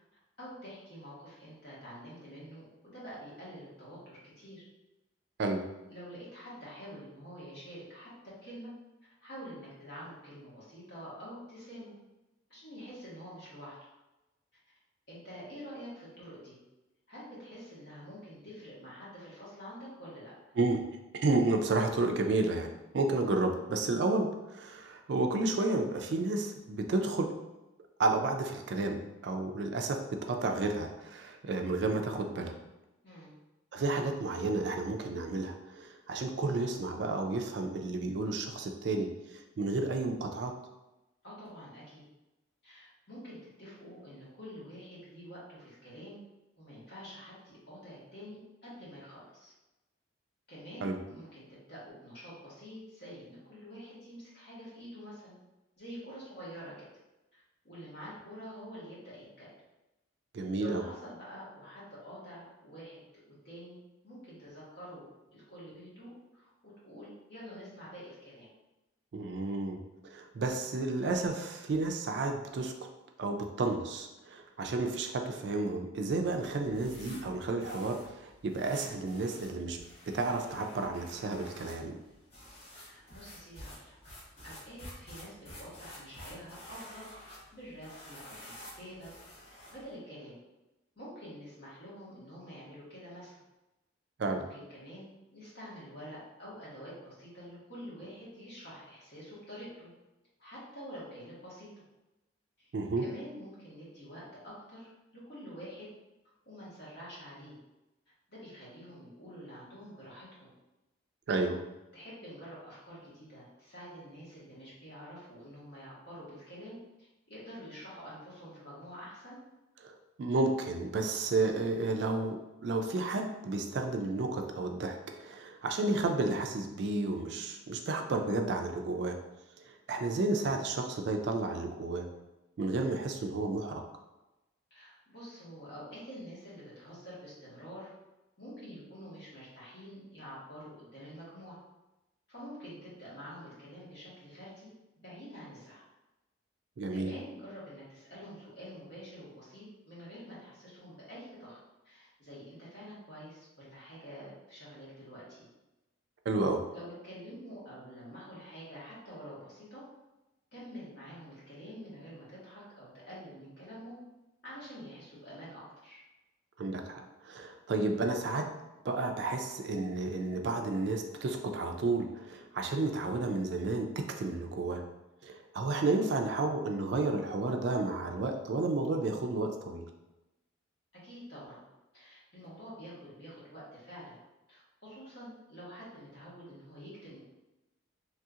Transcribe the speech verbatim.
أو تحكي موقف أنت اتعلمت منه وده بقى بيقلل التوتر كتير. حلو. لو لقيت حد حاول إن هو يشارك حتى بكلمة، حاول إنك تدعمه بكلمة بسيطة أو ابتسامة عشان يحس إن هو مش لوحده. أنت إيه رأيك في الطرق دي؟ هل بتحس إنها ممكن تفرق مع حد في الفصل عندك ولا لأ؟ إمم. بصراحة طرق جميلة يعني، ممكن أجرّبها، بس الأول هو كل شوية بيبقى في ناس بتدخل على بعض في الكلام أو للأسف بتقاطع غيرها آآ من غير ما تاخد بالها. مم. في حاجات معيّنة إحنا ممكن نعملها عشان كُلّه يسمع بقى ويفهم اللي بيقوله الشخص التاني من غير أي مقاطعات؟ آه طبعا أكيد. ممكن تتفقوا إن كل واحد ليه وقته في الكلام وما ينفعش حد يقاطع التاني قبل ما يخلص. كمان حلو. ممكن تبدأوا بنشاط بسيط زي إن كل واحد يمسك حاجة في إيده مثلا، زي كرة صغيرة كده، واللي معاه الكرة هو اللي يبدأ يتكلم. جميل لو أوي. حصل بقى وحد قاطع واحد والتاني، ممكن تذكره الكل بهدوء وتقول يلا نسمع باقي الكلام. إمم. بس للأسف في ناس ساعات بتسكت أو بتطنّش عشان ما فيش حد فاهمهم، إزاي بقى نخلّي الناس دي أو نخلّي الحوار يبقى أسهل للناس اللي مش بتعرف تعبّر عن نفسها بالكلام؟ بص يا سيدي هقولك، أوقات في ناس بتوضح مشاعرها أفضل بالرسم أو بالكتابة بدل الكلام. ممكن نسمح لهم إن هم يعملوا كده مثلا. فعلًا. ممكن كمان نستعمل ورق أو أدوات بسيطة إن كل واحد يشرح إحساسه بطريقته، حتى ولو كانت بسيطة. اهم. كمان ممكن ندي وقت أكتر لكل واحد وما نسرعش عليه، ده بيخليهم يقولوا اللي عندهم براحتهم. أيوه. تحب نجرب أفكار جديدة تساعد الناس اللي مش بيعرفوا إن هم يعبروا بالكلام يقدروا يشرحوا أنفسهم في مجموعة أحسن؟ ممكن، بس آآ لو لو في حد بيستخدم النُكت أو الضحك عشان يخبّي اللي حاسس بيه ومش مش بيعبّر بجد عن اللي جواه، إحنا إزاي نساعد الشخص ده يطلّع اللي جواه من غير ما يحس إن هو مُحرج؟ بص، هو أوقات الناس اللي بتهزر باستمرار ممكن يكونوا مش مرتاحين يعبروا قدام المجموعة، فممكن تبدأ معاهم الكلام بشكل فردي بعيد عن الزحمة. جميل. كمان جرب إنك تسألهم سؤال مباشر وبسيط من غير ما تحسسهم بأي ضغط، زي أنت فعلا كويس ولا حاجة شغلاك دلوقتي. حلو أوي. لو اتكلموا أو لمحوا الحاجة حتى ولو بسيطة، كمل معاهم الكلام من غير ما تضحك أو تقلل من كلامهم علشان يحسوا بأمان أكتر. عندك حق. طيب أنا ساعات بقى باحس إن إن بعض الناس بتسكت على طول عشان متعودة من زمان تكتم اللي جواها، هو إحنا ينفع نحاول نغيّر الحوار ده مع الوقت والّا الموضوع بياخد له وقت طويل؟ أكيد طبعا، الموضوع بياخد بياخد وقت فعلا، خصوصا لو حد متعود إن هو يكتم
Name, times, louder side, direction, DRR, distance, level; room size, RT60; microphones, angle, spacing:
voice 1, 0.4-2.7 2.9-4.6 5.9-8.1 8.4-8.7 9.2-11.9 12.5-13.7 15.1-16.6 17.1-20.3 33.0-33.3 41.2-42.0 42.6-46.2 46.6-49.5 50.5-55.4 55.8-56.8 57.6-59.5 60.6-63.0 63.4-68.5 82.6-83.9 84.4-87.2 87.5-89.1 89.7-90.4 90.9-93.4 94.2-99.9 100.4-101.7 102.6-102.7 103.0-104.9 105.2-105.9 106.4-107.6 108.3-110.5 111.9-119.4 134.7-137.9 138.4-141.6 142.3-144.7 145.0-145.8 146.9-151.6 151.8-155.5 156.7-159.8 160.5-164.0 164.4-166.0 181.0-181.6 181.9-184.2 184.5-187.2, equal, 55° left, -8 dB, 1.4 m, -47 dB
voice 2, 21.2-27.3 28.0-32.5 33.7-40.5 50.8-51.0 60.3-60.8 69.1-72.7 73.2-79.8 80.1-82.0 94.2-94.4 102.7-103.0 111.3-111.6 119.8-129.2 129.7-132.1 132.6-133.8 146.8-147.1 156.3-156.6 166.6-168.5 168.8-174.8 175.2-179.8, right 3 dB, 60° right, 4 dB, 0.3 m, -32 dB
sound 1, 76.1-89.9, left 1 dB, 30° left, 0.8 m, -51 dB
3.2 x 2.7 x 2.4 m, 1.0 s
head